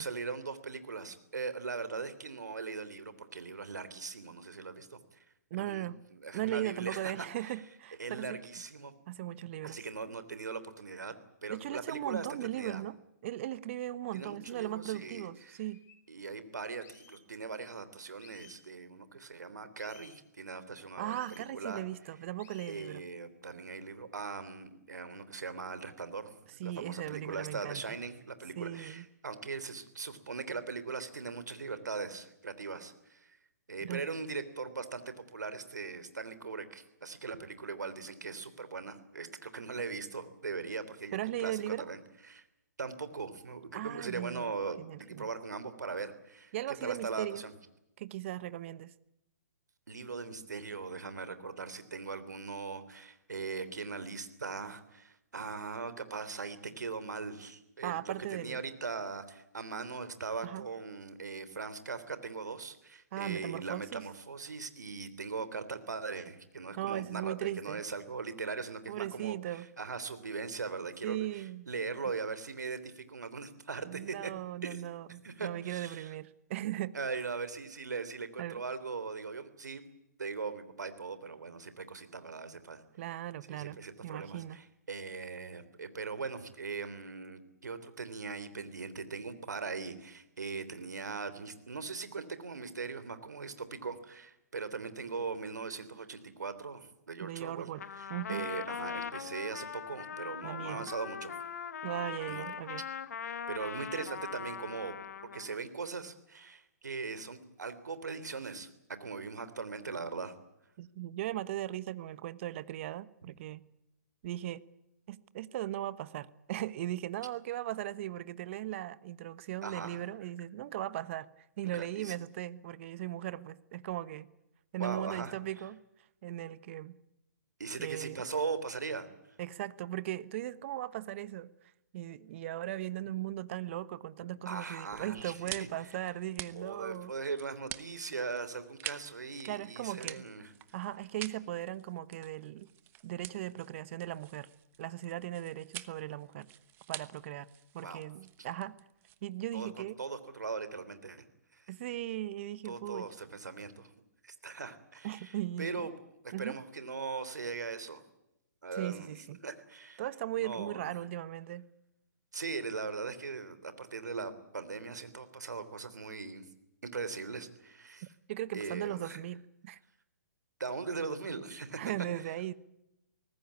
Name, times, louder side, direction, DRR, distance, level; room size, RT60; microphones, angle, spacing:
voice 1, 0.0-5.2 5.6-7.5 8.0-8.9 9.6-11.1 11.4-12.8 14.1-15.6 16.1-21.8 22.7-26.4 26.6-33.4 33.7-42.0 42.3-42.4 42.8-46.5 46.8-47.5 49.9-74.3 74.6-74.8 75.2-76.1 76.9-79.8 80.2-82.8 83.5-97.7 98.0-101.3 102.3-102.4 103.5-105.0 105.2-108.7 109.0-110.3 119.6-120.0 121.7-122.1 124.8-125.3 127.6-129.1 134.5-135.9 136.5-140.5 147.8-148.0 149.5-151.2 151.5-151.7 152.7-153.9 154.2-155.9 156.2-158.0 158.6-159.2 159.4-160.0 160.4-160.9 162.3-166.5 166.8-168.1 168.5-169.2 170.6-171.8, right 4 dB, 80° right, 12 dB, 3.4 m, -40 dB
voice 2, 5.5-6.0 6.3-8.4 9.1-9.8 11.5-13.0 13.2-15.8 21.0-23.0 26.6-28.0 28.6-29.1 33.8-34.1 41.1-41.9 43.7-44.5 44.8-45.3 46.5-47.4 48.0-48.9 57.8-58.6 60.4-60.7 63.1-64.1 66.8-67.8 68.9-69.7 71.0-71.7 73.8-76.9 78.4-78.6 83.0-84.6 97.2-97.8 98.1-98.5 100.4-100.9 101.8-102.8 110.8-113.6 114.2-114.6 115.1-124.3 124.7-125.8 126.2-127.0 127.8-128.2 129.4-131.5 131.9-137.1 139.5-140.3 140.7-142.7 143.0-144.5 144.8-146.5 146.9-147.5 147.7-148.8 149.2-150.0 151.7-153.1 155.0-155.9 156.3-156.6 158.7-159.4 160.0-161.7 168.3-169.8 171.8-172.5, right 14 dB, 45° right, 16 dB, 1.2 m, -38 dB
sound 1, 15.1-15.2 15.6-16.0 16.8-17.2 18.2-18.6 19.8-20.2 21.1-21.5 22.4-22.9, left 8 dB, 25° left, 4.9 m, -57 dB
Trumpet, 97.8-105.6, left 7 dB, 65° left, 1.6 m, -41 dB
sound 2, 134.9-149.6, right 14 dB, 25° right, 1.1 m, -47 dB
25.0 x 19.5 x 8.6 m, 0.87 s
hypercardioid pair, 130°, 9 cm